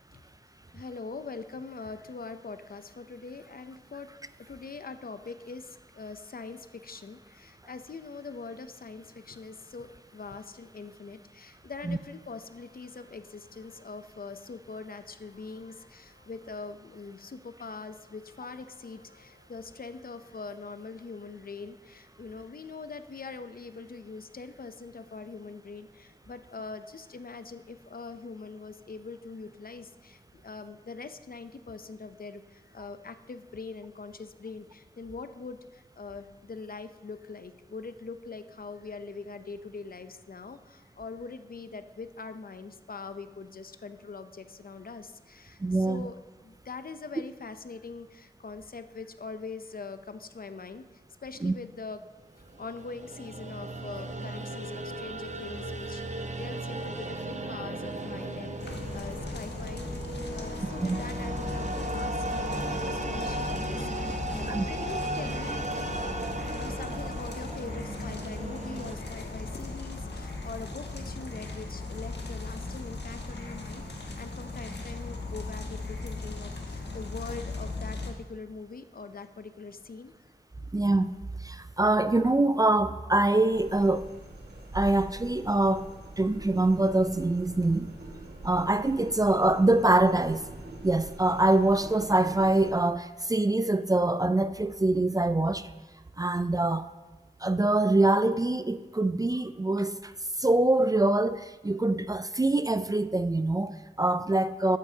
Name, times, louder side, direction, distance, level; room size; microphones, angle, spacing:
voice 1, 0.7-4.1 4.5-50.9 51.2-52.0 52.6-60.0 60.3-65.9 66.5-80.1 80.6-80.7, left 4 dB, 55° left, 0.6 m, -43 dB
voice 2, 45.6-46.1 51.4-51.5 60.8-61.0 64.5-64.6 80.7-84.1 84.7-85.9 86.2-87.9 88.4-90.4 90.8-95.7 96.2-96.9 97.4-100.1 100.4-104.8, right 2 dB, 20° right, 0.3 m, -24 dB
sound 1, 52.5-69.0, right 2 dB, 40° right, 0.8 m, -36 dB
sound 2, 58.6-78.1, left 2 dB, 75° left, 1.3 m, -37 dB
sound 3, 83.5-92.7, right 1 dB, 70° right, 1.5 m, -44 dB
12.0 x 9.2 x 2.8 m
wide cardioid pair, 45°, 18 cm